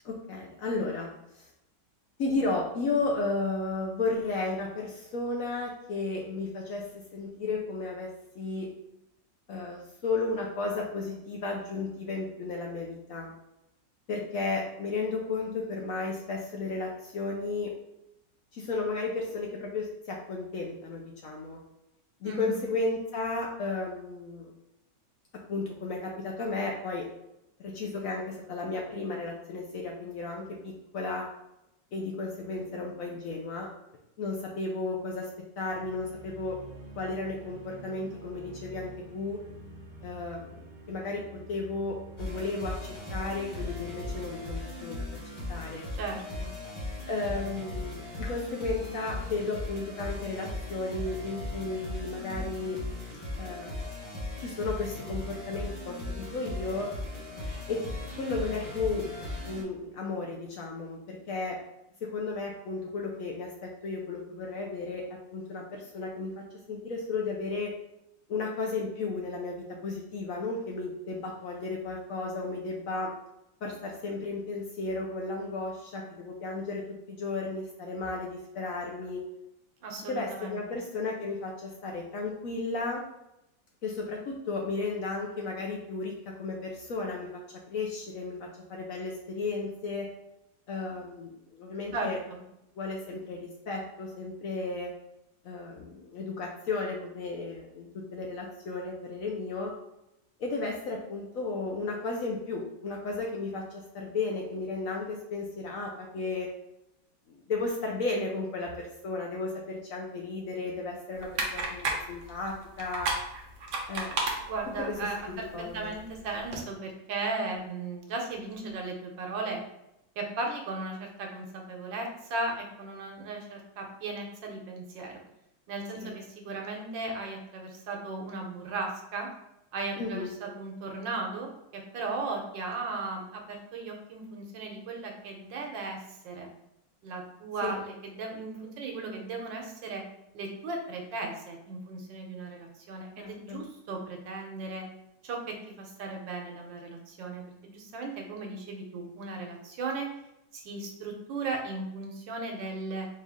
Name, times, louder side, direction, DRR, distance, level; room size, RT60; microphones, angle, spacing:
voice 1, 0.0-1.1 1.3-1.5 2.2-8.1 8.4-8.7 9.5-13.3 14.1-17.7 18.5-21.6 22.2-24.5 25.5-27.1 27.6-31.3 31.9-33.7 34.2-35.3 35.6-36.6 37.0-39.4 40.0-45.0 45.5-45.9 47.1-52.8 53.4-53.8 54.4-56.9 57.7-57.8 58.2-59.0 59.4-61.6 62.0-67.7 68.3-73.1 73.6-79.2 80.0-83.0 83.8-87.4 87.7-90.1 90.7-92.2 92.8-94.9 95.4-99.7 100.4-106.5 107.3-113.1 113.9-114.3 115.3-115.9 125.9-126.1 130.0-130.3 137.6-137.8 143.2-143.6, left 3 dB, 70° left, -1 dB, 0.8 m, -34 dB
voice 2, 22.2-22.6 46.0-46.5 79.8-80.6 91.9-92.4 114.5-115.5 115.7-119.6 120.2-125.2 125.7-129.3 129.7-136.0 136.2-136.5 137.0-140.0 140.3-144.8 145.2-150.1 150.5-153.1, right 3 dB, 85° right, 1 dB, 1.5 m, -36 dB
sound 1, 35.7-45.7, right 1 dB, 55° right, 0.5 m, -48 dB
sound 2, 42.2-59.6, left 1 dB, 25° left, 0.6 m, -38 dB
sound 3, 111.1-116.6, right 3 dB, 70° right, 1.3 m, -35 dB
4.4 x 2.5 x 3.5 m, 0.87 s
omnidirectional pair, 1.9 m